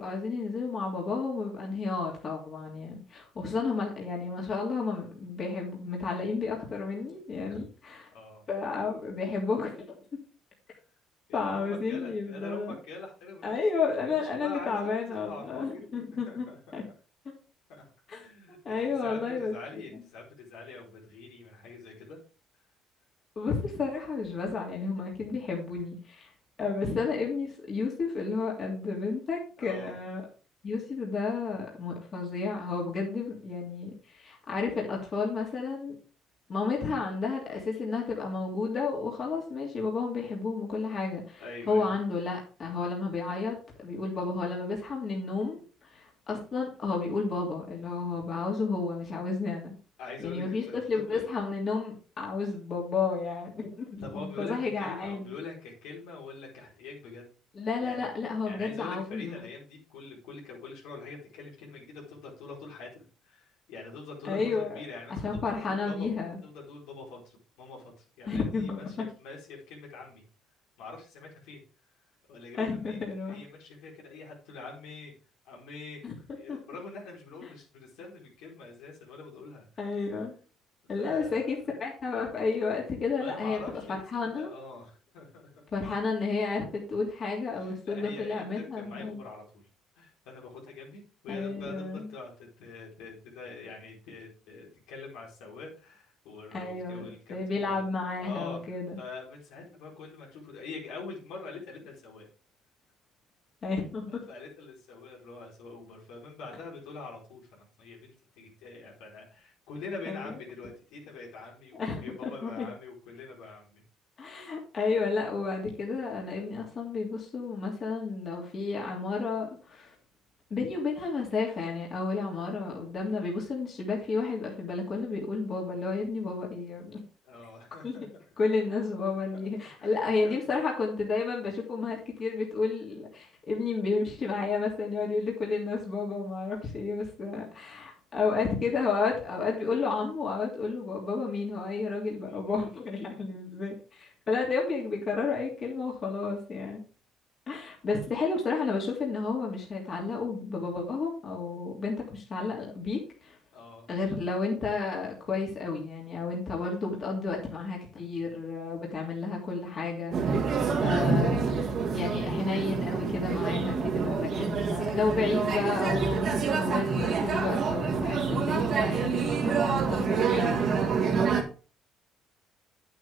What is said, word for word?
فعايزين ينزلوا مع باباهم ويبقى انهيار طبعا يعني. وخصوصا هما يعني ما شاء الله هما بيحبوا متعلقين بيه اكتر مني يعني. اه فبيحبوك. يا ربك فعاوزين جالك انا يفضلوا. ربك جالك احترم نفسك، ايوه ما انا تقوليش انا اللي بقى عايزه تعبانه تتصاحبي على والله. راجل. انت ايوه ساعات والله بس. بتزعلي انت ساعات بتزعلي او بتغيري من حاجه زي كده؟ بص الصراحه مش بزعل يعني، هما اكيد بيحبوني. آه، بس انا ابني س- يوسف اللي هو قد بنتك. اه. آه، يوسف ده م- فظيع هو بجد يعني. عارف الاطفال مثلا مامتها عندها الاساس انها تبقى موجودة وخلاص ماشي، باباهم بيحبوهم وكل حاجة. ايوه هو ايوه. عنده لا، هو لما بيعيط بيقول بابا، هو لما بيصحى من النوم اصلا هو بيقول بابا، اللي هو هو عاوزه، هو مش عاوزني انا. عايز اقول يعني لك مفيش الط- طفل الطفل. بيصحى من النوم عاوز باباه يعني. طب هو بيقولها فصاحي ككلمه جعان. بيقولها ككلمه ولا كاحتياج بجد؟ لا لا لا يعني لا، هو يعني عايز بجد اقول لك فريده عاوزه. الايام دي بكل كل كل شويه ولا حاجه بتتكلم كلمه جديده بتفضل تقولها طول حياتها. يعني تفضل تقولها فتره ايوه كبيره، يعني مثلا عشان تفضل تقول فرحانة بابا، بيها. تفضل تقول بابا فتره ماما فتره. يعني الايام دي ماشيه في ماشيه في كلمه عمي. ما اعرفش سمعتها فين ولا جابتها منين، هي ايوه ماشيه فيها كده، اي حد تقول عمي عمي. برغم ان احنا مش بنقول مش بنستخدم الكلمه اساسا ولا بنقولها. ايوه. ف لا بس اكيد سمعتها بقى في اي وقت كده، ما لا ما هي بتبقى اعرفش بس انت فرحانة. اه. فرحانة ان هي عرفت تقول حاجة او الصوت لا ده هي هي طلع بتركب معايا منها. اوبر على طول. فانا باخدها جنبي وهي بقى تفضل ايوه تقعد تت... تت... تت... يعني ت... ت... تتكلم مع السواق وال... والك- ايوه والكابتن بيلعب وال... معاها اه. وكده. فمن ساعتها بقى كل ما تشوفه هي اول مره قالتها قالتها للسواق. ايوه فقالتها للسواق اللي هو سواق اوبر، فمن بعدها بتقولها على طول. فانا يا بنتي انت جبتها يعني. فانا كلنا بقينا عمي ايوه دلوقتي، تيتا بقت عمي وبابا بقى عمي وكلنا بقى عمي. ايوه. لا وبعد كده انا ابني اصلا بيبصوا مثلا لو في عمارة بيني وبينها مسافة، يعني اول عمارة قدامنا بيبص من الشباك في واحد بقى في البلكونة بيقول بابا، اللي هو يا ابني بابا ايه يا ابني. اه. كل كل الناس بابا ليه. لا هي دي بصراحة كنت دايما بشوف امهات كتير بتقول ابني بيمشي معايا مثلا يقعد يقول لكل الناس بابا وما اعرفش ايه. بس اوقات كده، هو اوقات اوقات بيقول له عمو واوقات تقول له بابا. بابا مين هو اي راجل بقى بابا بابا يعني ازاي. فلا تلاقيهم بي- بيكرروا اي كلمة وخلاص يعني. بس حلو بصراحة، انا بشوف ان هو مش هيتعلقوا بباباهم او بنتك مش هتتعلق بيك اه. غير لو انت كويس قوي يعني، او انت برضه بتقضي وقت معاها كتير وبتعمل لها كل حاجة. آه يعني حنين قوي كده معاها كده. لكن لو بعيد بقى او انت شغال طول الوقت او ما بتبقاش في البيت، لا يعني الموضوع بيبقى صعب قوي.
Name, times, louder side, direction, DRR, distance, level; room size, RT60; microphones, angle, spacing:
voice 1, 0.0-7.6 8.5-9.9 11.3-12.8 13.4-16.5 16.7-16.8 18.1-18.2 18.6-20.0 23.4-26.3 26.6-30.2 30.6-35.9 36.5-43.6 43.8-49.7 50.2-55.3 57.5-59.4 64.3-64.8 65.1-66.4 68.3-68.8 72.6-73.4 76.0-76.1 76.5-76.6 79.8-80.3 80.9-83.6 83.9-84.5 85.7-89.2 91.3-92.1 96.5-99.0 103.6-104.2 110.1-110.3 111.8-112.7 114.2-119.9 120.5-127.0 127.8-128.1 128.4-146.8 147.5-153.4 153.9-161.4 161.8-170.6, left 4 dB, 40° left, -2 dB, 3.0 m, -32 dB
voice 2, 8.1-8.4 10.7-10.8 11.3-13.5 13.9-15.8 16.2-16.6 17.7-22.2 29.6-30.0 36.8-37.0 41.4-42.0 50.0-51.3 52.4-52.5 54.0-57.3 57.8-58.1 58.4-66.1 66.4-70.3 70.8-71.6 72.3-73.0 73.3-75.1 75.4-76.0 76.3-79.9 81.0-81.5 83.2-85.6 87.6-89.6 89.9-97.9 98.2-102.3 104.1-113.8 127.2-128.1 129.8-130.3 142.3-142.7 143.5-143.6 153.5-153.9 170.9-171.5, left 3 dB, 85° left, -2 dB, 4.6 m, -45 dB
sound 1, 160.1-171.4, right 5 dB, 50° right, 2.0 m, -27 dB
9.1 x 8.8 x 3.6 m, 0.37 s
cardioid pair, 105°, 0 cm